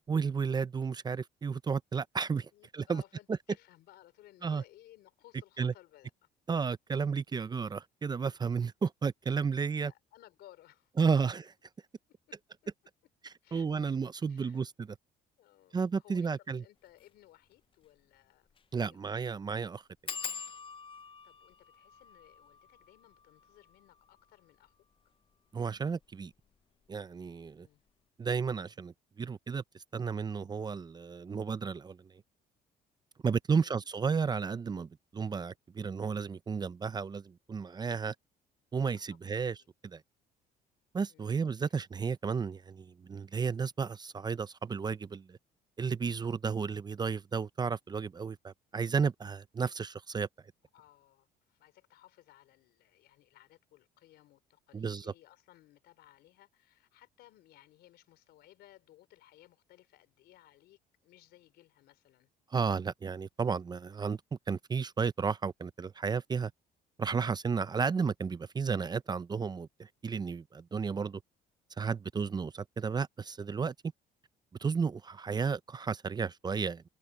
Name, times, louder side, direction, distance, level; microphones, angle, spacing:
voice 1, 0.1-3.0 4.4-4.6 5.6-5.7 6.5-9.9 11.0-11.4 13.2-15.0 15.7-16.6 18.7-19.8 25.5-26.3 26.9-27.7 28.2-29.6 29.9-32.1 33.2-38.1 38.7-39.6 39.8-40.0 40.9-45.4 45.8-50.3 54.7-55.1 62.5-66.5 67.0-71.2 71.8-73.7 74.6-76.9, right 5 dB, 25° right, 0.6 m, -33 dB
voice 2, 2.5-6.3 9.9-10.9 12.1-12.4 13.4-13.9 14.3-14.7 15.4-19.2 21.2-24.7 27.6-27.8 33.5-33.9 38.9-39.7 41.1-41.7 50.7-62.3, left 14 dB, 75° left, 4.1 m, -60 dB
sound 1, 16.9-17.1 17.5-17.6 17.8-17.9 18.5-18.7 19.0-19.1 20.1-25.3 26.0-26.5 26.9-27.2 27.5-27.6, left 6 dB, 30° left, 0.6 m, -45 dB
cardioid pair, 110°, 17 cm